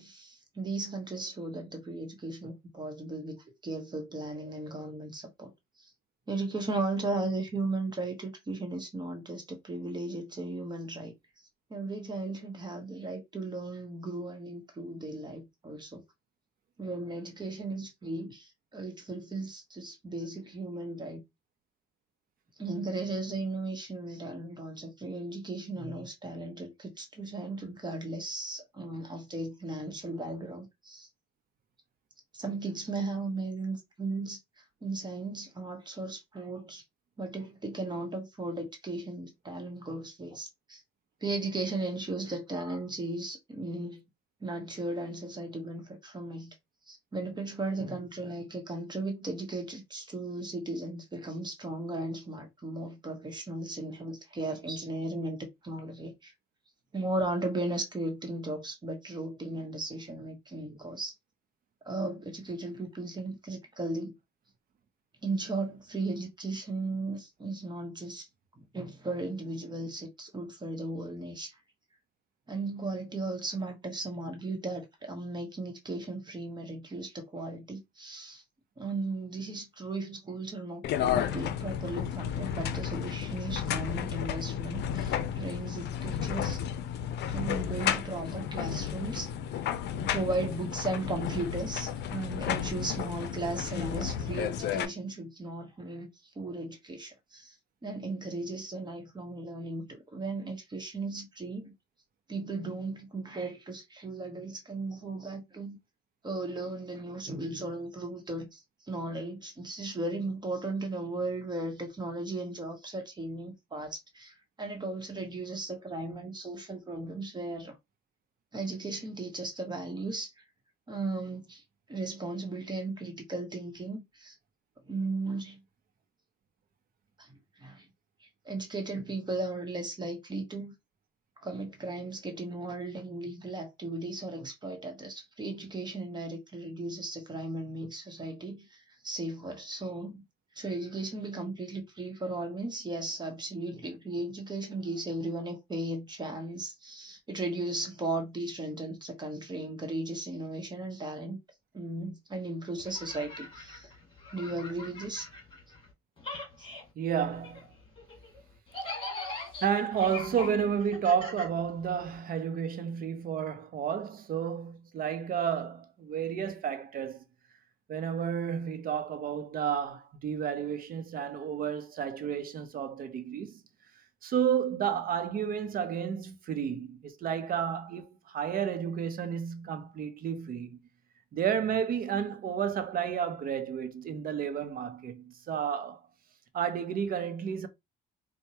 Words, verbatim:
These countries show that the free education is possible with careful planning and government support. Education also has a human right. Education is not just a privilege, it's a human right. Every child should have the right to learn, grow, and improve their life also. When education is free, uh, it fulfills this basic human right, encourages the innovation and talent also. Free education allows talented kids to shine regardless um, of their financial background. Some kids may have amazing skills in science, arts, or sports, but if they cannot afford education, the talent goes waste. Free education ensures that talent is mm, nurtured and society benefits from it. Benefits for the country, like a country with educated stu- citizens become stronger and smarter, more professionals in healthcare, engineering, and technology, more entrepreneurs creating jobs, better routing and decision making because uh, educated people think critically. In short, free education is not just good for individuals, it's good for the whole nation. And quality also matters. Some argue that um, making education free may reduce the quality. And this is true if schools are not in art properly funded, but the solution is government investment, trains teachers, to build proper classrooms, provide books and computers, and ensure small class sizes. Free That's it. Education should not mean poor education. Then encourages the lifelong learning too. When education is free, people don't go back to school. Adults can go back to uh, learn the new skills or improve their knowledge. This is very important in a world where technology and jobs are changing fast. And it also reduces the crime and social problems where education teaches the values, um, responsibility, and critical thinking. Mm, Educated people are less likely to commit crimes, get involved in illegal activities, or exploit others. Free education indirectly reduces the crime and makes society safer. So, should education be completely free for all means? Yes, absolutely. Free education gives everyone a fair chance. It reduces poverty, strengthens the country, encourages innovation and talent, mm, and improves the society. Do you agree with this? Yeah, and also whenever we talk about the education free for all, so it's like uh, various factors. Whenever we talk about the devaluations and oversaturations of the degrees, so the arguments against free, it's like uh, if higher education is completely free, there may be an oversupply of graduates in the labor markets. Uh, our degree currently is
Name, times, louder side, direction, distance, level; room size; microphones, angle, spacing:
voice 1, 0.0-5.5 5.8-5.9 6.3-11.1 11.7-16.0 16.8-21.2 22.6-31.1 32.3-36.8 37.2-40.8 41.2-44.0 44.4-46.5 46.9-55.4 55.6-56.3 56.9-61.1 61.8-64.1 65.2-68.3 68.6-71.6 72.5-78.4 78.8-86.7 87.3-89.6 90.0-97.5 97.8-101.7 102.3-105.8 106.2-117.8 118.5-120.4 120.9-121.6 121.9-124.4 124.9-125.6 127.2-127.9 128.2-130.7 131.4-140.2 140.5-151.4 151.7-154.0 154.3-155.3 156.6-156.7, right 2 dB, 25° right, 1.1 m, -36 dB
sound 1, 80.8-94.8, left 9 dB, 70° left, 0.5 m, -32 dB
sound 2, 152.8-155.9 156.2-162.2, left 2 dB, 30° left, 1.8 m, -42 dB
voice 2, 157.0-157.7 159.6-167.2 167.9-173.6 174.2-180.8 181.3-186.0 186.5-187.7, right 8 dB, 50° right, 0.7 m, -31 dB
4.4 x 2.2 x 2.9 m
cardioid pair, 100°, 18 cm